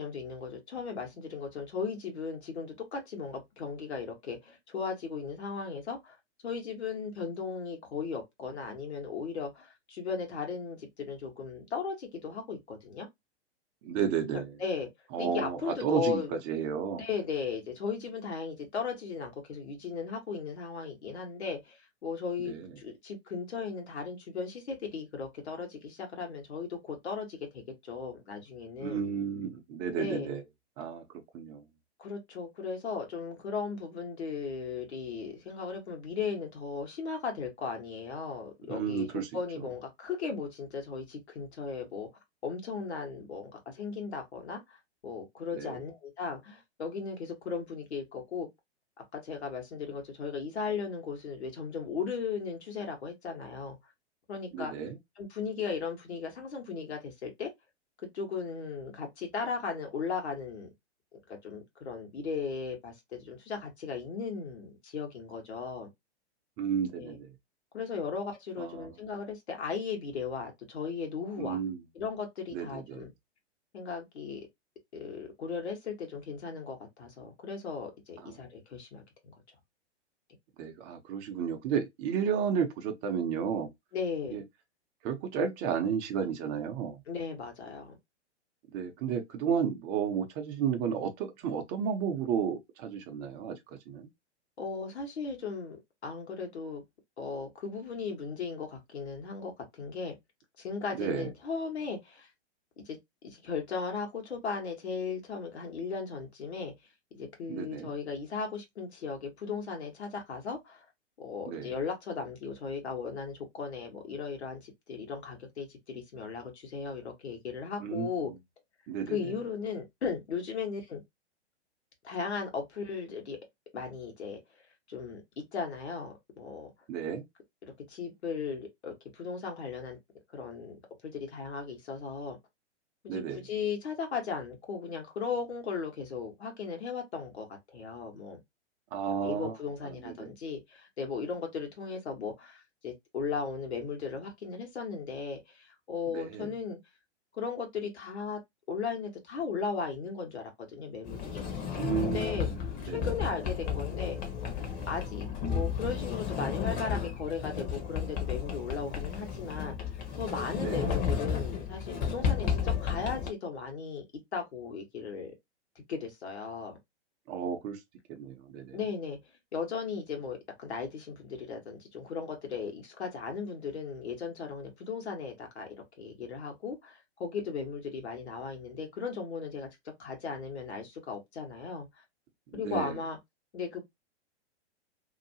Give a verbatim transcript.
점도 있는 거죠. 처음에 말씀드린 것처럼 저희 집은 지금도 똑같이 뭔가 경기가 이렇게 좋아지고 있는 상황에서 저희 집은 변동이 거의 없거나 아니면 오히려 주변의 다른 집들은 조금 떨어지기도 하고 있거든요. 그러 네네네. 네. 근데 이게 어 아 앞으로도 더 떨어지기까지 해요? 네네. 이제 저희 집은 다행히 이제 떨어지지는 않고 계속 유지는 하고 있는 상황이긴 한데 뭐 저희 네. 주 집 근처에 있는 다른 주변 시세들이 그렇게 떨어지기 시작을 하면 저희도 곧 떨어지게 되겠죠, 나중에는. 음 네. 네네네네. 아 그렇군요. 그렇죠. 그래서 좀 그런 부분들이 생각을 해 보면 미래에는 더 심화가 될 거 아니에요. 음 여기 그럴 수 조건이 있죠. 뭔가 크게 뭐 진짜 저희 집 근처에 뭐 엄청난 뭔가가 생긴다거나 뭐 그러지 네. 않는 이상 여기는 계속 그런 분위기일 거고 아까 제가 말씀드린 것처럼 저희가 이사하려는 곳은 왜 점점 오르는 추세라고 했잖아요. 그러니까 네네. 좀 분위기가 이런 분위기가 상승 분위기가 됐을 때 그쪽은 같이 따라가는 올라가는 그러니까 좀 그런 미래에 봤을 때도 좀 투자 가치가 있는 지역인 거죠. 음 네. 네네네. 그래서 여러 가지로 좀 아. 생각을 했을 때 아이의 미래와 또 저희의 노후와 음. 이런 것들이 다 좀 네네네. 생각이 으 고려를 했을 때 좀 괜찮은 것 같아서 그래서 이제 아. 이사를 결심하게 된 거죠. 네. 네. 아 그러시군요. 근데 일 년을 보셨다면요. 네. 이게 결코 짧지 않은 시간이잖아요. 네 맞아요. 네. 근데 그동안 뭐 못 찾으시는 건 어떠 좀 어떤 방법으로 찾으셨나요? 아직까지는? 어 사실 좀 안 그래도 어 그 부분이 문제인 것 같기는 한 것 같은 게 지금까지는 네. 처음에 이제 이제 결정을 하고 초반에 제일 처음에 그러니까 한 일 년 전쯤에 이제 그 네네. 저희가 이사하고 싶은 지역의 부동산에 찾아가서 어 이제 네. 연락처 남기고 "저희가 원하는 조건에 뭐 이러이러한 집들 이런 가격대의 집들이 있으면 연락을 주세요." 이렇게 얘기를 하고 음. 그 네네네. 이후로는 요즘에는 다양한 어플들이 많이 이제 좀 있잖아요. 뭐 네. 그 이렇게 집을 이렇게 부동산 관련한 그런 어플들이 다양하게 있어서 굳이, 네네. 굳이 찾아가지 않고 그냥 그런 걸로 계속 확인을 해 왔던 것 같아요. 뭐 뭐 네이버 아. 아 네네. 부동산이라든지 네 뭐 이런 것들을 통해서 뭐 이제 올라오는 매물들을 확인을 했었는데 어 네. 저는 그런 것들이 다 온라인에도 다 올라와 있는 건 줄 알았거든요, 매물이. 근데 음. 최근에 네네. 알게 된 건데 아직 뭐 그런 식으로도 많이 활발하게 거래가 되고 그런 데도 매물이 올라오기는 하지만 더 많은 네. 매물들은 사실 부동산에 직접 가야지 더 많이 있다고 얘기를 듣게 됐어요. 어 그럴 수도 있겠네요. 네네. 네네. 여전히 이제 뭐 약간 나이 드신 분들이라든지 좀 그런 것들에 익숙하지 않은 분들은 예전처럼 그냥 부동산에다가 이렇게 얘기를 하고 거기에도 매물들이 많이 나와 있는데 그런 정보는 제가 직접 가지 않으면 알 수가 없잖아요. 그리고 네. 아마 근데 그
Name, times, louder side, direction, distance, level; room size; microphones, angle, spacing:
voice 1, 0.0-6.2 6.4-13.1 14.3-14.9 15.2-16.3 17.0-29.0 29.9-30.3 32.0-42.1 42.4-48.5 49.1-53.8 54.3-54.7 55.2-57.5 58.1-60.7 61.3-65.9 67.0-67.2 67.7-71.6 71.9-73.1 73.7-74.5 74.9-79.3 83.9-84.4 87.1-87.9 94.6-95.8 96.0-96.8 97.2-100.1 100.6-102.3 102.8-103.0 103.2-106.7 107.1-110.8 111.2-118.3 119.1-121.0 122.0-123.4 123.7-124.4 124.9-125.2 125.5-126.7 127.9-130.0 130.3-130.8 131.0-132.4 133.0-138.4 139.1-146.8 147.3-148.4 148.7-151.5 152.0-152.5 152.8-154.2 154.9-164.1 164.3-165.3 165.9-166.8 168.7-169.2 169.5-179.7 180.0-182.0 182.5-183.2 183.5-183.8, left 5 dB, 70° left, 1.3 m, -37 dB
voice 2, 13.8-14.5 15.1-17.0 22.5-22.7 28.8-30.4 30.8-31.0 31.3-31.6 38.7-39.3 45.5-45.8 54.5-55.0 66.6-67.3 68.6-68.9 71.4-71.8 72.5-73.1 78.2-78.3 80.6-83.7 84.3-84.4 85.0-87.0 88.7-94.1 100.9-101.3 107.5-107.9 111.5-111.7 117.8-118.3 118.9-119.2 126.9-127.2 133.1-133.4 138.9-139.5 139.8-140.3 146.1-146.5 151.7-152.6 152.9-153.1 160.6-160.9 167.3-167.8 168.1-168.8 182.5-182.9, right 7 dB, 30° right, 0.8 m, -32 dB
Sliding door, 151.0-163.3, left 7 dB, 35° left, 1.0 m, -33 dB
2.8 x 2.5 x 2.7 m
figure-of-eight pair, 115°, 34 cm